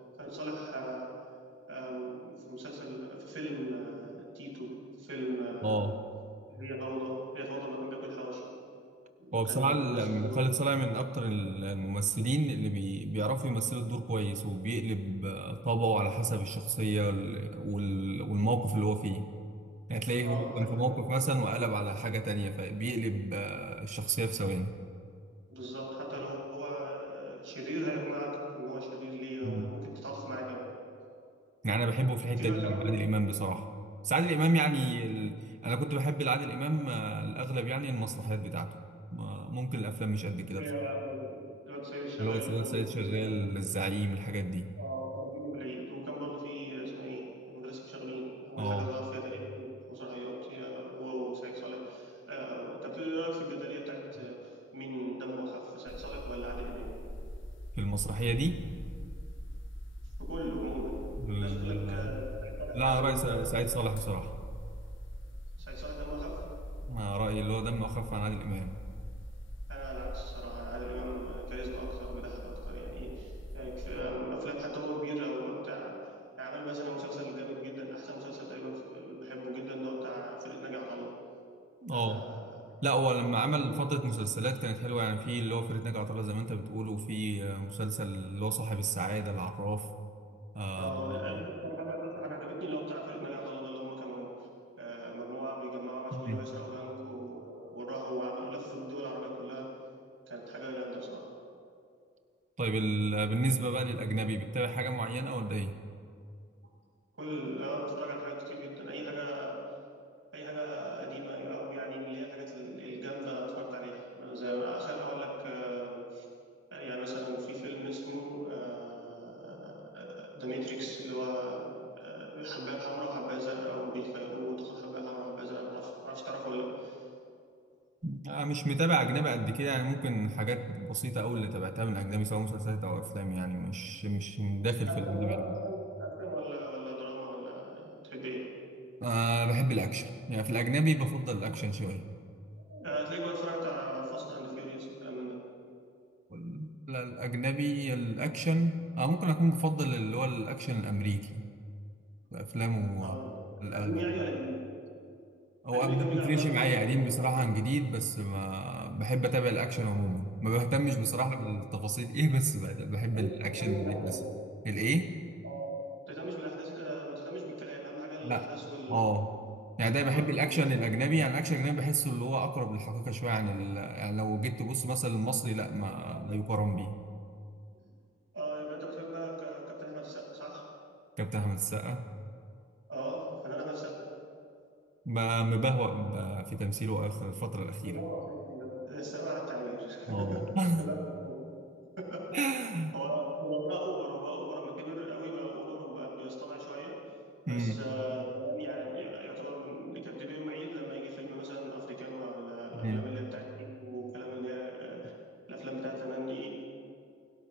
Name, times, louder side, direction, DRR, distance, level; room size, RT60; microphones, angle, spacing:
voice 1, 0.2-1.1 1.7-5.9 6.5-8.5 9.2-10.6 20.2-21.0 25.5-30.6 32.4-33.0 40.5-43.4 44.8-56.9 60.2-61.0 61.4-63.7 65.6-66.4 69.7-75.9 76.4-81.1 81.9-82.4 83.6-83.7 90.8-94.3 94.8-99.7 100.3-101.3 107.2-109.5 110.3-116.2 116.7-127.0 134.5-138.5 142.7-145.4 153.0-153.5 153.7-154.6 155.7-157.5 161.1-161.4 163.1-164.2 165.4-165.7 166.1-169.0 169.9-170.6 178.3-180.6 182.9-183.9 187.8-190.4 190.8-191.6 192.0-192.3 192.9-196.9 197.5-205.1 205.5-206.5, right 1 dB, 85° right, -2 dB, 7.8 m, -38 dB
voice 2, 5.6-6.0 9.3-19.3 19.9-24.8 29.4-29.7 31.6-33.6 34.0-35.3 35.6-38.7 39.1-40.6 42.2-44.7 48.6-48.9 57.8-58.6 61.2-62.2 62.7-64.3 66.9-68.7 81.8-82.2 82.8-89.9 90.5-91.5 96.1-96.5 102.6-105.7 128.0-135.4 139.0-142.1 146.3-151.4 152.3-153.2 153.6-154.2 155.6-164.2 164.6-165.1 168.2-168.5 168.9-169.3 169.8-177.0 181.2-182.0 185.0-188.0 190.1-190.9 192.3-192.9 197.5-197.8 202.7-203.1, right 2 dB, 40° right, 8 dB, 1.3 m, -31 dB
sound 1, 55.9-74.0, equal, 80° left, 1.5 m, -42 dB
28.5 x 18.0 x 6.2 m, 2.3 s
head